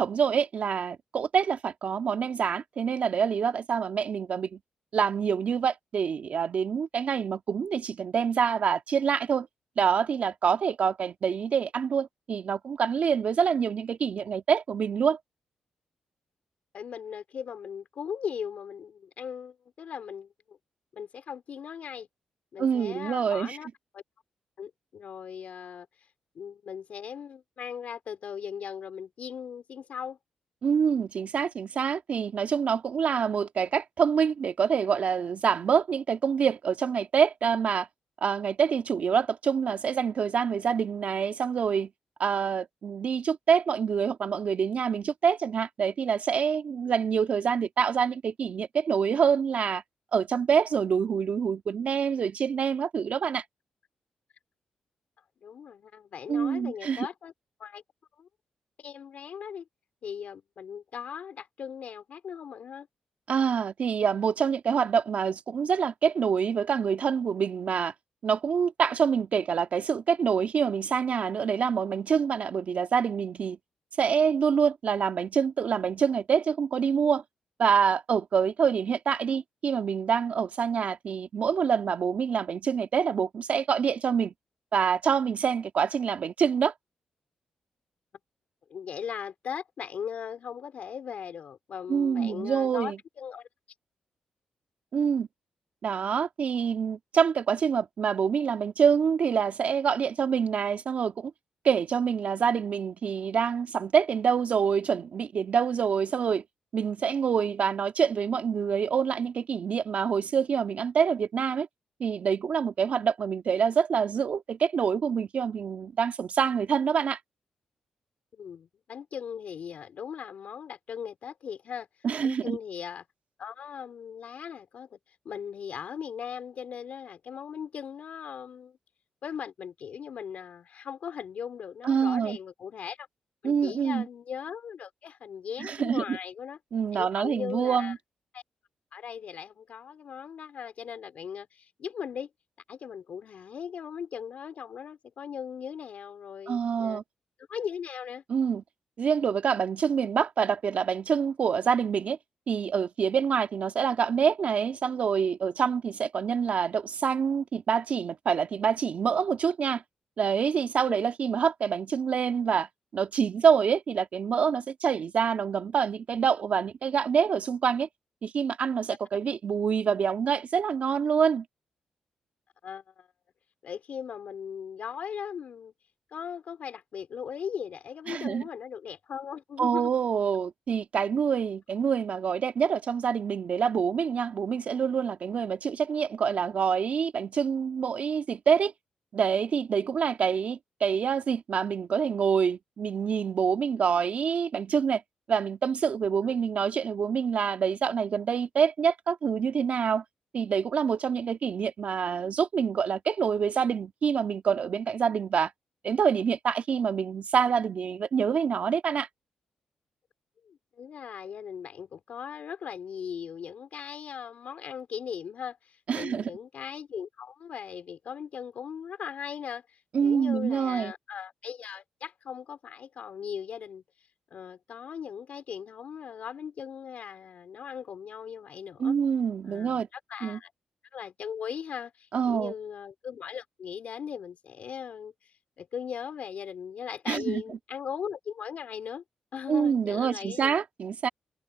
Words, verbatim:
Thống rồi ấy là cỗ Tết là phải có món nem rán, thế nên là đấy là lý do tại sao mà mẹ mình và mình làm nhiều như vậy để, à, đến cái ngày mà cúng thì chỉ cần đem ra và chiên lại thôi. Đó, thì là có thể có cái đấy để ăn luôn, thì nó cũng gắn liền với rất là nhiều những cái kỷ niệm ngày Tết của mình luôn. Tại mình, ờ, khi mà mình cuốn nhiều mà mình ăn tức là mình mình sẽ không chiên nó ngay, mình Ừm, sẽ đúng rồi. bỏ nó vào trong hũ, rồi, ờ, ừm, mình sẽ mang ra từ từ dần dần rồi mình chiên chiên sau. Ừm, chính xác, chính xác. Thì nói chung nó cũng là một cái cách thông minh để có thể, gọi là, giảm bớt những cái công việc ở trong ngày Tết, a, mà, ờ, ngày Tết thì chủ yếu là tập trung là sẽ dành thời gian với gia đình này, xong rồi, ờ, ừm, đi chúc Tết mọi người hoặc là mọi người đến nhà mình chúc Tết chẳng hạn. Đấy, thì là sẽ dành nhiều thời gian để tạo ra những cái kỷ niệm kết nối hơn là ở trong bếp rồi lùi húi, lúi húi cuốn nem rồi chiên nem các thứ đó bạn ạ. Ờ, đúng rồi ha. Vậy nói Ừm. về ngày Tết á, ngoài cái món nem rán đó đi, thì, ờ, mình có đặc trưng nào khác nữa hông bạn ha? À, thì, à, một trong những cái hoạt động mà s cũng rất là kết nối với cả người thân của mình mà nó cũng tạo cho mình kể cả là cái sự kết nối khi mà mình xa nhà nữa, đấy là món bánh chưng bạn ạ. Bởi vì là gia đình mình thì sẽ luôn luôn là làm bánh chưng, tự làm bánh chưng ngày Tết chứ không có đi mua. Và ở cái thời điểm hiện tại đi, khi mà mình đang ở xa nhà thì mỗi một lần mà bố mình làm bánh chưng ngày Tết là bố cũng sẽ gọi điện cho mình và cho mình xem cái quá trình làm bánh chưng đó. Vậy là Tết bạn, ờ, hông có thể về được và Ừm, bạn, đúng ờ, gói rồi. bánh chưng on Ừm. Đó, thì trong cái quá trình mà mà bố mình làm bánh chưng thì là sẽ gọi điện cho mình này, xong rồi cũng kể cho mình là gia đình mình thì đang sắm Tết đến đâu rồi, chuẩn bị đến đâu rồi. Xong rồi mình sẽ ngồi và nói chuyện với mọi người, ôn lại những cái kỷ niệm mà hồi xưa khi mà mình ăn Tết ở Việt Nam ấy. Thì đấy cũng là một cái hoạt động mà mình thấy là rất là giữ cái kết nối của mình khi mà mình đang sống xa người thân đó bạn ạ. Ừm, bánh chưng thì, ờ, đúng là món đặc trưng ngày Tết thiệt ha. Bánh chưng thì, ờ, có, ưm, lá nè, có thịt. Mình thì ở miền Nam cho nên á là cái món bánh chưng nó, ưm, với mình, mình, kiểu như, mình, à, hông có hình dung được Ờ. nó rõ ràng và cụ thể đâu. Mình Ừm, chỉ, ơ, ừm. nhớ được cái hình dáng phía ngoài của nó, Ừm, thì nó nó là hầu hình như là vuông. đây ở đây thì lại hông có cái món đó ha. Cho nên là bạn, ờ, giúp mình đi, tả cho mình cụ thể cái món bánh chưng đó ở trong đó nó sẽ có nhân như thế nào, rồi, ờ, Ờ. gói như thế nào nè? Ừm, riêng đối với cả bánh chưng miền Bắc và đặc biệt là bánh chưng của gia đình mình ấy, thì ở phía bên ngoài thì nó sẽ là gạo nếp này, xong rồi ở trong thì sẽ có nhân là đậu xanh, thịt ba chỉ mà phải là thịt ba chỉ mỡ một chút nha. Đấy, thì sau đấy là khi mà hấp cái bánh chưng lên và nó chín rồi ấy, thì là cái mỡ nó sẽ chảy ra, nó ngấm vào những cái đậu và những cái gạo nếp ở xung quanh ấy, thì khi mà ăn nó sẽ có cái vị bùi và béo ngậy rất là ngon luôn. À, vậy khi mà mình gói đó, ừm, có có phải đặc biệt lưu ý gì để cái bánh chưng của mình nó được đẹp hơn hông? Ồ, thì cái người cái người mà gói đẹp nhất ở trong gia đình mình đấy là bố mình nha. Bố mình sẽ luôn luôn là cái người mà chịu trách nhiệm, gọi là, gói bánh chưng mỗi dịp Tết ấy. Đấy, thì đấy cũng là cái cái, a, dịp mà mình có thể ngồi mình nhìn bố mình gói bánh chưng này, và mình tâm sự với bố mình, mình nói chuyện với bố mình là đấy dạo này gần đây Tết nhất các thứ như thế nào. Thì đấy cũng là một trong những cái kỷ niệm mà giúp mình, gọi là, kết nối với gia đình khi mà mình còn ở bên cạnh gia đình, và đến thời điểm hiện tại khi mà mình xa gia đình thì mình vẫn nhớ về nó đấy bạn ạ. Tính ra là gia đình bạn cũng có rất là nhiều những cái, ơ, món ăn kỷ niệm ha, rồi những cái truyền thống về việc gói bánh chưng cũng rất là hay nè. Kiểu Ừm, như đúng rồi. là, à, bây giờ chắc không có phải còn nhiều gia đình, ờ, có những cái truyền thống, ơ, gói bánh chưng hay là nấu ăn cùng nhau như vậy nữa. Ừm, Ờ, đúng rồi. rất là Ừm. rất là trân quý ha, kiểu Ờ. như, ơ, cứ mỗi lần nghĩ đến thì mình sẽ, ơ, lại cứ nhớ về gia đình, với lại tại vì ăn uống là chuyện mỗi ngày nữa, Ừm, cho đúng nên rồi, là chính cái gì xác, chính xác.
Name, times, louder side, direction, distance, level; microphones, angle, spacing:
voice 1, 0.0-4.6 4.9-9.5 9.8-15.2 22.6-23.6 30.6-37.9 38.2-41.9 42.2-49.8 50.1-53.4 56.3-57.1 63.3-67.9 68.2-73.6 74.0-77.2 77.6-84.3 84.7-86.7 91.9-93.0 94.9-95.3 95.8-101.3 101.6-106.4 106.7-111.7 112.0-117.2 122.0-122.6 131.8-132.4 133.4-134.1 135.6-136.2 136.7-138.0 146.5-147.0 148.3-148.6 149.0-152.2 152.5-159.8 160.2-162.7 162.9-167.9 168.2-171.5 178.1-178.4 179.6-188.7 189.1-195.0 195.3-200.0 200.3-205.5 205.8-209.1 215.9-216.3 219.9-220.9 228.8-229.9 230.2-230.4 232.1-232.5 237.1-237.4 239.5-241.1, right 7 dB, 65° right, 2.0 m, -26 dB
voice 2, 16.7-20.6 20.9-22.1 22.5-23.7 23.9-24.0 24.6-26.1 26.3-30.2 55.4-57.3 57.6-57.8 58.2-58.3 58.8-59.7 60.0-62.9 88.7-93.5 118.3-121.9 122.2-123.0 123.4-125.0 125.2-128.8 129.2-133.1 133.4-136.6 136.9-137.9 138.3-138.4 138.9-142.3 142.7-147.0 147.5-148.2 160.9-161.0 172.6-173.1 173.6-175.7 176.1-179.9 196.2-196.3 210.4-223.8 224.3-229.0 229.4-230.5 230.9-235.1 235.6-239.0 239.3-240.6, left 7 dB, 70° left, 4.3 m, -39 dB
cardioid pair, 65°, 3 cm